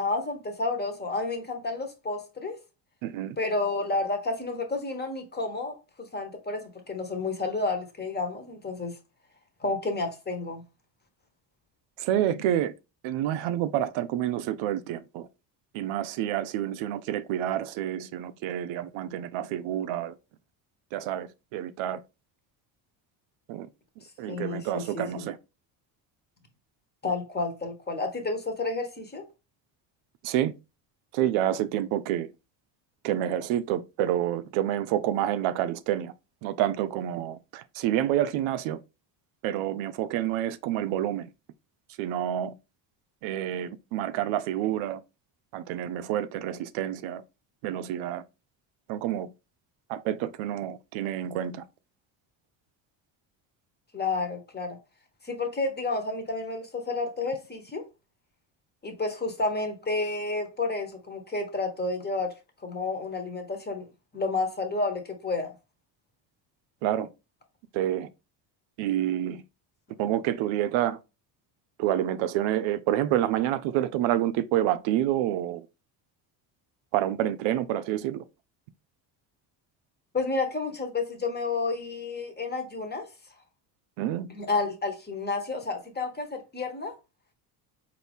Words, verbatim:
No, son té sabroso. A mí me encantan los postres, Ujú. pero la verdad casi nunca cocino ni como, justamente por eso, porque no son muy saludables, que digamos, entonces como que me abstengo. Sí, es que no es algo para estar comiéndose todo el tiempo. Y más si, si, uno si uno quiere cuidarse, si uno quiere, digamos, mantener la figura, ya sabes, y evitar un el Sí, incremento de sí, sí, azúcar, no sí. sé. Tal cual, tal cual. ¿A ti te gusta hacer ejercicio? Sí, sí, ya hace tiempo que, que me ejercito, pero yo me enfoco más en la calistenia, no tanto como, si bien voy al gimnasio, pero mi enfoque no es como el volumen, sino eh, marcar la figura, mantenerme fuerte, resistencia, velocidad, son como aspectos que uno tiene en cuenta. Claro, claro. Sí, porque digamos, a mí también me gusta hacer harto ejercicio y pues justamente por eso como que trato de llevar como una alimentación lo más saludable que pueda. Claro, te- y supongo que tu dieta, tu alimentación, es- eh, por ejemplo, en las mañanas tú sueles tomar algún tipo de batido o para un preentreno, por así decirlo. Pues mira que muchas veces yo me voy en ayunas Mm, al, al gimnasio, o sea, si tengo que hacer pierna,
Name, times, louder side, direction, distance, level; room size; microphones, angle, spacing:
voice 1, 0.0-2.6 3.4-5.8 6.1-8.9 9.6-10.6 24.3-25.3 27.0-29.2 53.9-54.8 55.2-57.8 58.8-62.3 62.6-63.8 64.1-65.5 80.1-83.0 84.3-86.9, left 3 dB, 20° left, 1.1 m, -30 dB
voice 2, 3.0-3.4 12.0-12.7 13.0-15.3 15.7-20.2 20.9-22.0 23.5-23.7 24.2-25.4 30.2-30.5 31.1-32.3 33.0-36.1 36.4-38.8 39.4-41.3 42.0-42.5 43.2-45.0 45.5-47.2 47.6-48.2 48.9-49.3 49.9-51.6 66.8-67.1 67.7-68.1 68.8-69.4 70.0-71.0 71.8-75.7 76.9-78.2 84.0-84.3, right 12 dB, 80° right, 0.6 m, -28 dB
4.1 x 2.7 x 3.4 m
cardioid pair, 100°, 47 cm